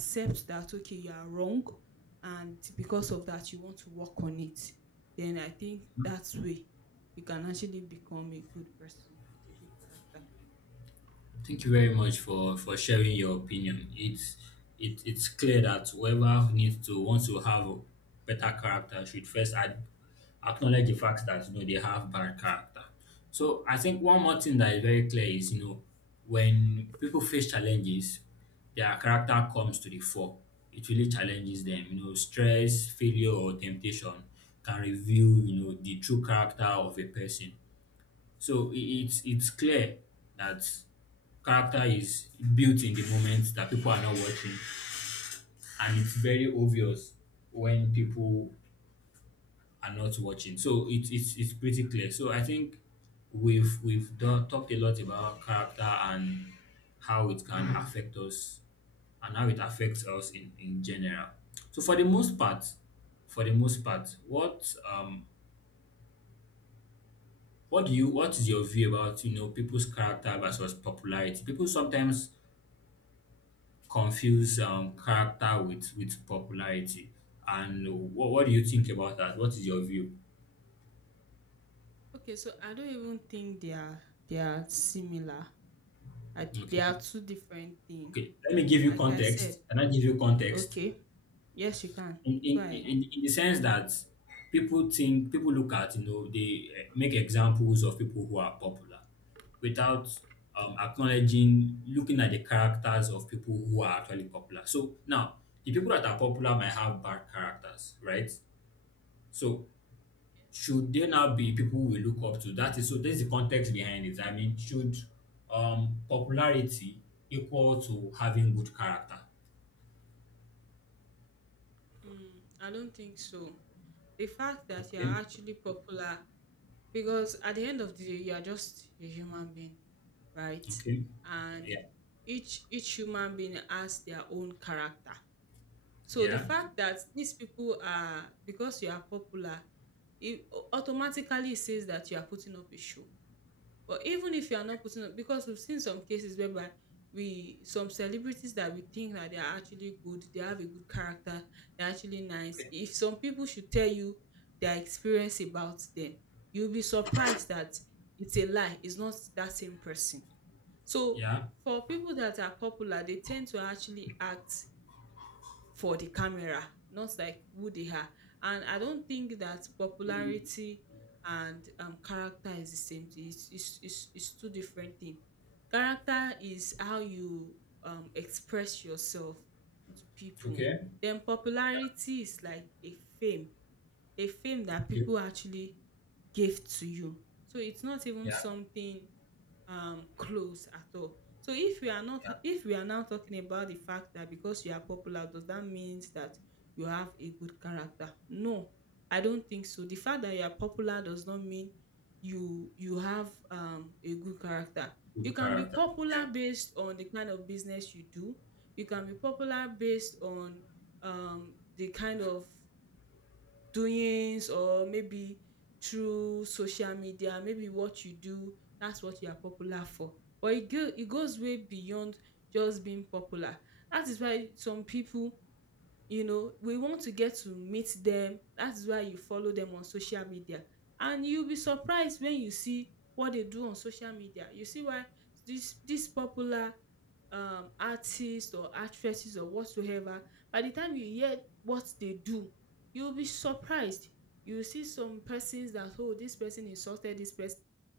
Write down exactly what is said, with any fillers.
accept that, okay, you are wrong, and because of that, you want to work on it, then I think that's way you can actually become a good person. A good character. Thank you very much for for sharing your opinion. It's it, it's clear that whoever needs to wants to have a better character should first ad- acknowledge the fact that you know they have bad character. So I think one more thing that is very clear is you know when people face challenges, their character comes to the fore. It really challenges them. You know, stress, failure, or temptation can reveal you know the true character of a person. So i- it's it's clear that character is built in the moment that people are not watching, and it's very obvious when people are not watching. So it's it's it's pretty clear. So I think we've we've done talked a lot about character and how it can affect us and how it affects us in, in general. So for the most part, for the most part, what um what do you what is your view about you know people's character versus popularity? People sometimes confuse um character with with popularity. And what, what do you think about that? What is your view? Okay, so I don't even think they are they are similar. I, they Okay. are two different things. Okay. Let me give you Like I said, context. Can I give you context? okay, yes, you can in go in, ahead. in in the sense that people think people look at you know they eh, make examples of people who are popular without um, acknowledging looking at the characters of people who are actually popular. So now the people that are popular might have bad characters, right? So should there now be people we look up to? That is so there's the context behind it. I mean, should um popularity equal to having good character? Mm, I don't think so. The fact that you're Okay. actually popular, because at the end of the day, you are just a human being, right? Okay. And Yeah. each each human being has their own character. So the Yeah. fact that these people are, because you are popular, it automatically says that you are putting up a show. But even if you are not putting up, because we've seen some cases whereby we some celebrities that we think that they are actually good, they have a good character, they're actually nice. If some people should tell you their experience about them, you'll be surprised that it's a lie, it's not that same person. So Yeah. for people that are popular, they tend to actually act for the camera, not like who they are. And I don't think that popularity and um, character is the same thing. It's, it's, it's, it's two different things. Character is how you um, express yourself to people. Okay. Then popularity is like a fame, a fame that Okay. people actually gave to you. So it's not even Yeah. something um close at all. So if we are not Yeah. if we are now talking about the fact that because you are popular, does that mean that you have a good character? No, I don't think so. The fact that you are popular does not mean you you have um a good character. You Good can be character. popular based on the kind of business you do. You can be popular based on um the kind of doings, or maybe through social media, maybe what you do, that's what you are popular for. But it, go, it goes way beyond just being popular. That is why some people, you know, we want to get to meet them. That is why you follow them on social media, and you'll be surprised when you see what they do on social media. You see why this this popular um artists or actresses or whatsoever, by the time you hear what they do, you'll be surprised. You will see some persons that, oh, this person insulted this person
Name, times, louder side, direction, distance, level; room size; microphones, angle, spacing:
voice 1, 0.0-1.7 2.2-4.7 5.2-6.6 7.3-8.9 10.1-10.2 82.3-85.5 86.3-88.2 89.1-89.5 90.5-90.9 91.5-92.2 92.5-92.8 99.4-99.5 122.0-123.5 124.2-126.2 126.9-129.7 130.3-130.8 131.2-131.7 132.3-135.2 136.1-139.6 140.2-143.0 143.9-146.7 147.1-154.1 154.6-156.1 156.5-157.7 158.2-160.2 160.9-161.2 161.7-164.6 165.8-168.1 168.4-170.8 171.2-175.1 175.7-177.5 177.8-179.3 180.2-180.6 181.0-182.9 183.2-183.5 184.2-185.7 186.3-187.2 187.5-189.1 189.7-191.1 191.5-196.3 196.8-198.6 199.1-201.7 202.2-204.9 205.2-208.3 208.8-210.6 211.0-212.4 213.7-215.3 215.8-218.5 218.8-220.1 220.4-222.1 222.5-223.6 223.9-225.3 226.1-230.6 231.0-232.9 233.2-235.1 235.5-236.7 237.3-240.2 240.5-242.5 242.9-244.0 244.5-247.5, right 4 dB, 65° right, 0.8 m, -36 dB
voice 2, 11.4-14.3 14.8-17.8 18.3-19.8 20.4-22.9 23.3-25.8 26.3-28.2 28.8-30.4 30.7-34.2 34.6-37.5 38.4-40.0 40.4-40.8 41.4-45.4 45.7-47.0 47.5-48.5 49.8-52.7 53.3-56.6 57.0-58.5 59.2-61.3 61.7-62.7 63.4-65.2 67.7-72.3 73.9-77.1 77.4-80.2 86.5-86.7 88.1-90.6 92.2-94.0 94.3-99.0 99.6-100.1 100.5-105.3 105.7-107.8 108.0-108.3 109.4-109.6 110.5-115.0 115.5-116.9 117.3-119.2 125.0-125.2 130.7-131.0 131.6-131.8 136.2-136.5 152.6-152.7 157.1-157.4 161.2-161.4 164.1-164.2 165.2-165.5 170.2-170.3 180.4-180.9 181.7-181.8 184.9-185.1 188.2-188.5 192.2-192.4 205.2-205.8 206.1-206.2, left 3 dB, 75° left, 0.5 m, -29 dB
9.0 x 4.3 x 2.9 m
head